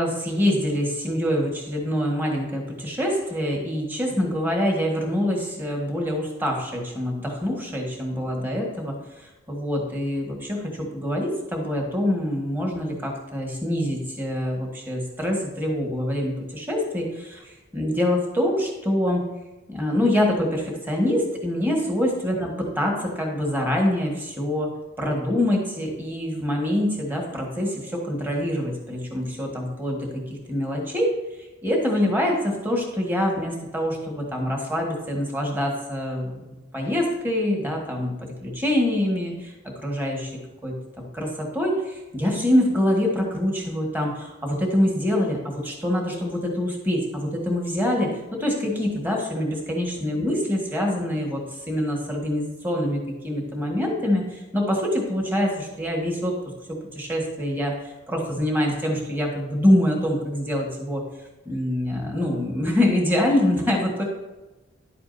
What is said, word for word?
Съездили с семьей в очередное маленькое путешествие, и, честно говоря, я вернулась более уставшая, чем отдохнувшая, чем была до этого. Вот, и вообще хочу поговорить с тобой о том, можно ли как-то снизить вообще стресс и тревогу во время путешествий. Дело в том, что ну, я такой перфекционист, и мне свойственно пытаться как бы заранее все продумать и в моменте, да, в процессе все контролировать, причем все там вплоть до каких-то мелочей. И это выливается в то, что я вместо того, чтобы там расслабиться и наслаждаться поездкой, да, там, приключениями, окружающей какой-то там красотой, я все время в голове прокручиваю там, а вот это мы сделали, а вот что надо, чтобы вот это успеть, а вот это мы взяли. Ну, то есть какие-то, да, все время бесконечные мысли, связанные вот с, именно с организационными какими-то моментами. Но, по сути, получается, что я весь отпуск, все путешествие, я просто занимаюсь тем, что я как бы думаю о том, как сделать его, ну, идеальным, да, и вот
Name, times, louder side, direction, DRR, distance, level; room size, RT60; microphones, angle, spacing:
voice 1, 0.0-8.9 9.2-19.2 19.7-24.7 25.0-31.1 31.6-39.5 39.8-40.3 40.6-56.3 56.7-61.0 61.4-64.0, left 1 dB, 10° right, 0 dB, 1.6 m, -25 dB
11.0 x 8.5 x 2.7 m, 1.1 s
head